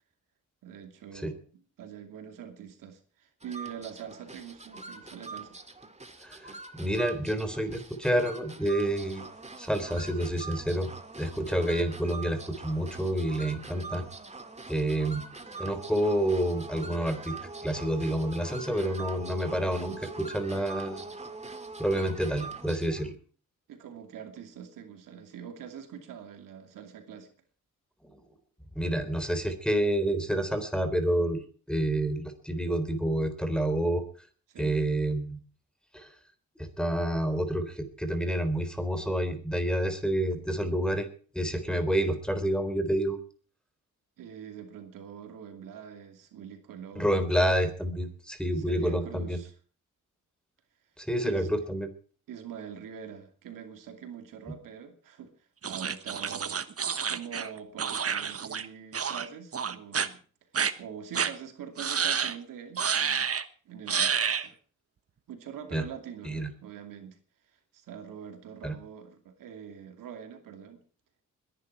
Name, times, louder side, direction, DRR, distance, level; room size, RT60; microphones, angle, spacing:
voice 1, 0.6-1.4 1.8-5.6 23.7-27.3 34.5-34.8 44.2-47.2 48.6-49.5 51.2-51.5 52.3-56.6 57.1-60.2 60.8-63.3 63.6-64.6 65.3-67.2 67.5-70.8, right 8 dB, 90° right, 5 dB, 2.8 m, -44 dB
sound 1, 3.4-23.1, right 3 dB, 20° right, 2.4 m, -43 dB
voice 2, 6.8-9.2 9.6-14.0 14.7-15.2 15.6-17.4 17.6-21.1 21.8-23.1 28.8-31.4 31.7-34.0 34.6-35.4 35.9-36.1 36.6-41.1 41.3-43.2 47.0-49.4 51.0-51.9 65.7-65.8 66.2-66.5 68.6-68.8, right 1 dB, 5° left, 10 dB, 3.7 m, -28 dB
sound 2, 55.6-58.7 58.9-59.3 59.5-60.1 60.5-60.7 61.1-61.3 61.8-62.4 62.8-63.4 63.9-64.5, right 7 dB, 45° right, 1.3 m, -29 dB
21.5 x 11.0 x 4.8 m, 0.41 s
cardioid pair, 70°, 32 cm